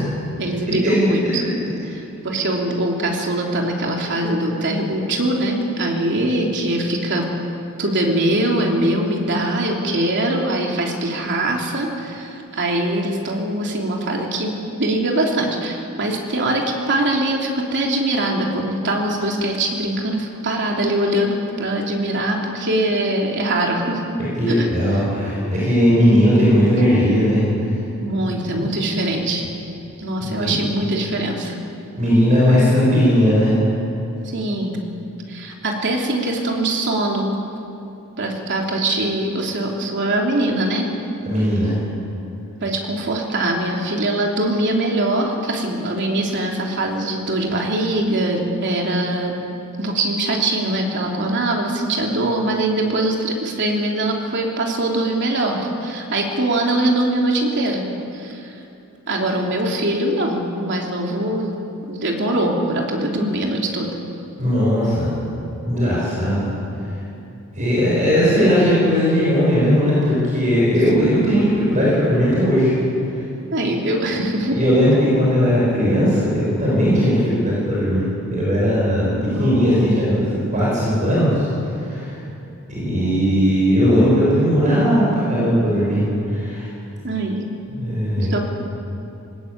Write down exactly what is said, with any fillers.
Eles brigam muito. Porque o, o caçula tá naquela fase do Terrible Two, né? Aí que fica, tudo é meu, é meu, me dá, eu quero, aí faz pirraça. Aí eles estão, assim, uma fase que briga bastante. Mas tem hora que para ali, eu fico até admirada. Quando tá os dois quietinhos brincando, eu fico parada ali olhando pra admirar, porque é, é raro. Que legal. É que menino tem muita energia, né? Muito, é muito diferente. Nossa, eu achei muita diferença. Menina é mais tranquilinha, né? Sim. Até assim, questão de sono. Pra ficar, pra te... O seu, o seu é a menina, né? Menina. Pra te confortar. Minha filha, ela dormia melhor, assim, no início, nessa fase de dor de barriga, era um pouquinho chatinho, né, porque ela acordava, sentia dor, mas aí depois dos três, os três meses ela foi, passou a dormir melhor. Aí com um ano ela já dormia a noite inteira. Agora o meu filho, não, o mais novo demorou pra poder dormir a noite toda. Nossa, engraçado. É, essa é a coisa de homem mesmo, né, porque eu, eu tenho até hoje. Aí, viu? E eu lembro que quando eu era criança, eu também tinha dificuldade para dormir. Eu era pequenininha, assim, tinha quatro, cinco anos. E eu lembro que eu demorava pra caramba pra dormir. Aí. É... Então...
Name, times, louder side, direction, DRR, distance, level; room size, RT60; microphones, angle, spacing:
voice 1, 0.4-1.5 2.2-7.2 7.8-14.5 14.8-24.0 24.5-25.0 28.0-29.5 30.0-31.5 34.2-34.8 35.3-37.3 38.2-40.9 42.6-49.3 49.8-57.8 58.1-58.5 59.1-61.6 61.9-63.9 68.3-68.4 70.9-71.4 73.5-74.6 79.2-80.0 87.0-87.5 88.2-88.4, right 1 dB, 55° right, 0 dB, 3.2 m, -22 dB
voice 2, 24.2-27.4 28.3-28.8 30.2-30.6 32.0-33.5 41.3-41.7 64.4-65.1 65.7-66.4 67.6-72.7 74.5-81.5 81.8-82.1 82.7-86.0 86.3-86.6 87.8-88.3, equal, 35° right, -7 dB, 7.1 m, -18 dB
20.0 x 19.0 x 8.8 m, 2.8 s
head